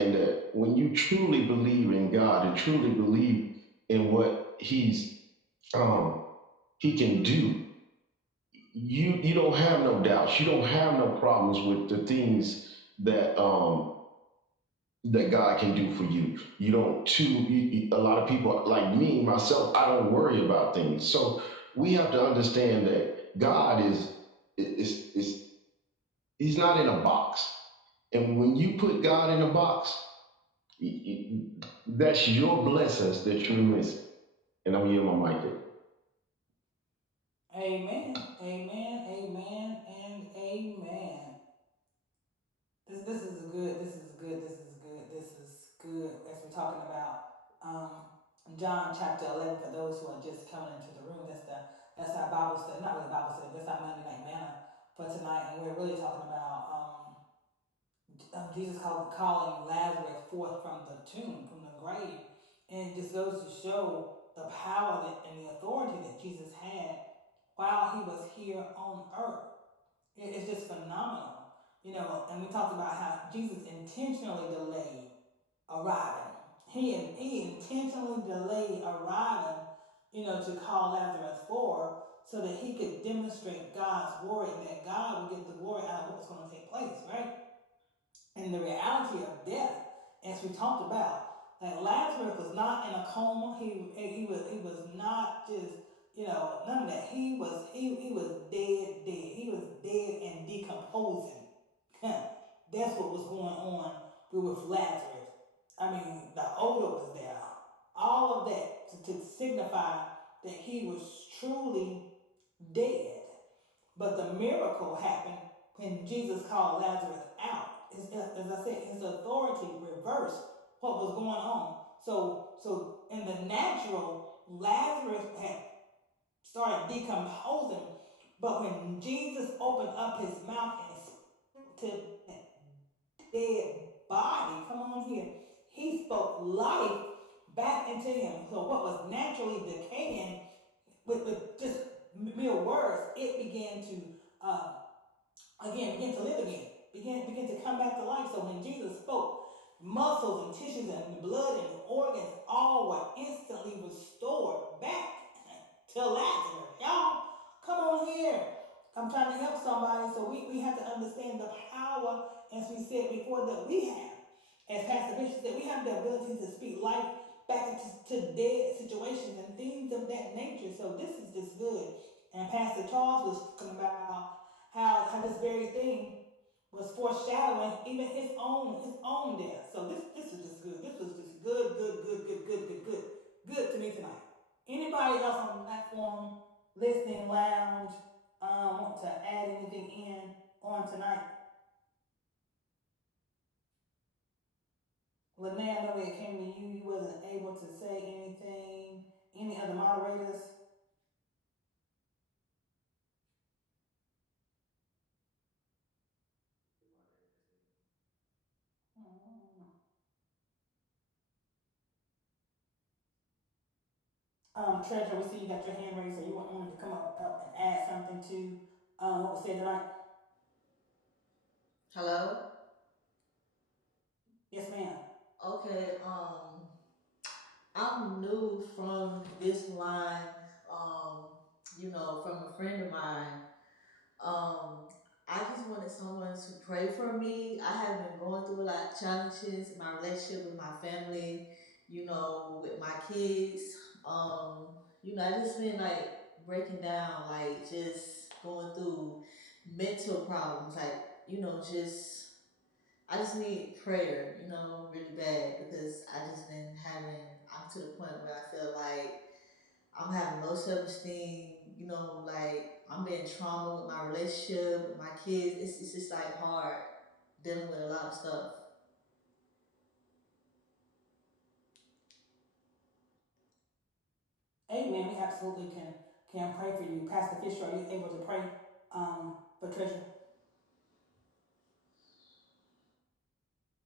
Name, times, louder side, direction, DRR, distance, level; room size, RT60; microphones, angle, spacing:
voice 1, 0.0-3.4 3.9-4.3 4.6-5.0 5.7-6.1 6.8-7.5 8.7-13.8 15.0-23.0 23.3-24.1 24.6-25.3 26.4-27.5 28.1-30.0 30.8-33.9 34.7-35.5, right 3 dB, 55° right, 1 dB, 0.4 m, -26 dB
voice 2, 37.5-41.3 42.9-45.5 45.8-47.1 47.6-48.1 48.5-51.6 52.0-54.5 55.0-57.1 58.3-62.2 62.7-64.0 64.4-67.0 67.6-69.4 70.2-71.4 71.8-75.1 75.7-76.4 76.7-79.6 80.1-81.9 82.3-87.3 88.4-89.8 90.2-91.2 91.6-95.7 96.1-101.4 102.0-102.2 102.7-104.0 104.3-105.2 105.8-107.5 107.9-110.0 110.4-112.0 112.6-113.2 114.0-115.4 115.7-120.4 120.8-121.7 122.0-122.3 122.6-124.1 124.5-125.6 126.5-127.9 128.4-131.0 131.5-132.7 133.3-135.3 135.7-137.0 137.5-140.3 141.0-141.8 142.1-144.1 144.4-144.7 145.6-146.6 146.9-149.2 149.8-155.1 155.4-155.6 155.9-157.2 157.6-158.4 158.9-162.2 162.5-164.1 164.7-167.1 167.5-171.9 172.3-174.2 174.7-176.1 176.7-183.0 183.4-184.2 184.7-186.3 186.8-187.9 188.4-190.3 190.6-191.2 195.4-199.0 199.3-200.4 209.0-209.6 214.5-218.5 219.0-219.8 224.5-225.0 274.7-275.9 276.3-278.5 278.9-279.3 279.6-280.0, left 1 dB, 25° right, -4 dB, 0.8 m, -35 dB
voice 3, 221.9-222.4 225.4-226.7 227.2-231.4 231.7-233.4 233.8-234.9 235.3-246.1 246.4-251.0 251.3-252.3 253.1-259.4 259.9-266.8 267.4-268.5 282.2-282.3, left 1 dB, 45° left, -1 dB, 0.5 m, -38 dB
2.9 x 2.3 x 3.1 m, 0.95 s
head